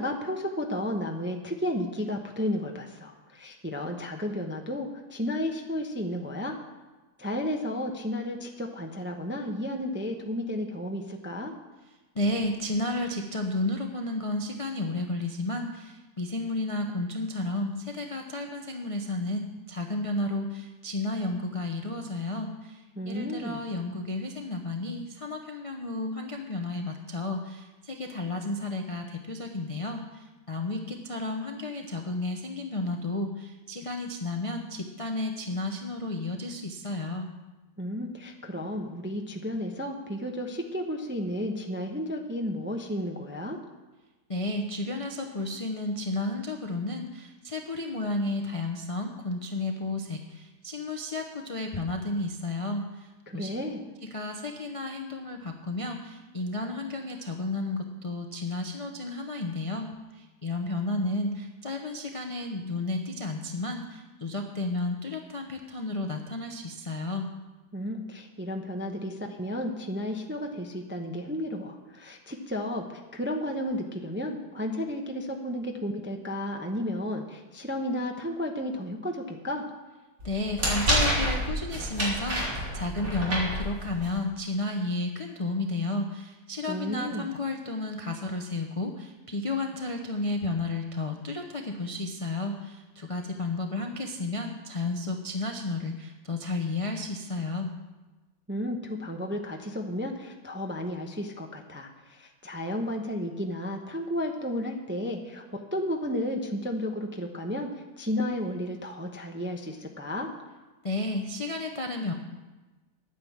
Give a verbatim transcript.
가 평소보다 나무에 특이한 이끼가 붙어 있는 걸 봤어. 이런 작은 변화도 진화의 신호일 수 있는 거야? 자연에서 진화를 직접 관찰하거나 이해하는 데 도움이 되는 경험이 있을까? 네, 진화를 직접 눈으로 보는 건 시간이 오래 걸리지만 미생물이나 곤충처럼 세대가 짧은 생물에서는 작은 변화로 진화 연구가 이루어져요. 예를 음, 들어 영국의 회색 나방이 산업혁명 후 환경 변화에 맞춰 색이 달라진 사례가 대표적인데요. 나무위키처럼 환경에 적응해 생긴 변화도 시간이 지나면 집단의 진화 신호로 이어질 수 있어요. 음, 그럼 우리 주변에서 비교적 쉽게 볼 수 있는 진화의 흔적인 무엇이 있는 거야? 네, 주변에서 볼 수 있는 진화 흔적으로는 새부리 모양의 다양성, 곤충의 보호색, 식물 씨앗 구조의 변화 등이 있어요. 그래. 도시가 색이나 행동을 바꾸며 인간 환경에 적응하는 것도 진화 신호 중 하나인데요. 이런 변화는 짧은 시간에 눈에 띄지 않지만 누적되면 뚜렷한 패턴으로 나타날 수 있어요. 음, 이런 변화들이 쌓이면 진화의 신호가 될 수 있다는 게 흥미로워. 직접 그런 과정을 느끼려면 관찰 일기를 써보는 게 도움이 될까? 아니면 실험이나 탐구 활동이 더 효과적일까? 네, 관찰력을 꾸준히 쓰면서 작은 변화를 기록하면 진화 이해에 큰 도움이 돼요. 실험이나 음, 탐구 활동은 가설을 세우고 비교 관찰을 통해 변화를 더 뚜렷하게 볼 수 있어요. 두 가지 방법을 함께 쓰면 자연 속 진화 신호를 더 잘 이해할 수 있어요. 음, 두 방법을 같이 써보면 더 많이 알 수 있을 것 같아. 자연 관찰 일기나 탐구 활동을 할 때 어떤 부분을 중점적으로 기록하면 진화의 원리를 더 잘 이해할 수 있을까? 네, 시간에 따른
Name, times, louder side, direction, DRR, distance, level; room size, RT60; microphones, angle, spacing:
voice 1, 0.0-6.6 7.2-11.5 23.0-23.6 37.8-43.6 53.3-53.8 67.7-79.7 86.7-87.3 98.5-105.4 105.7-107.7 108.0-110.3, left 1 dB, 10° right, 2 dB, 0.6 m, -33 dB
voice 2, 12.1-37.3 44.3-53.1 53.3-53.5 54.0-59.9 60.1-67.3 80.2-97.7 110.8-112.1, left 2 dB, 30° left, 3 dB, 0.6 m, -32 dB
sound 1, 80.2-84.2, equal, 55° right, 4.0 m, -28 dB
10.0 x 9.7 x 7.2 m, 1.2 s
omnidirectional pair, 1.8 m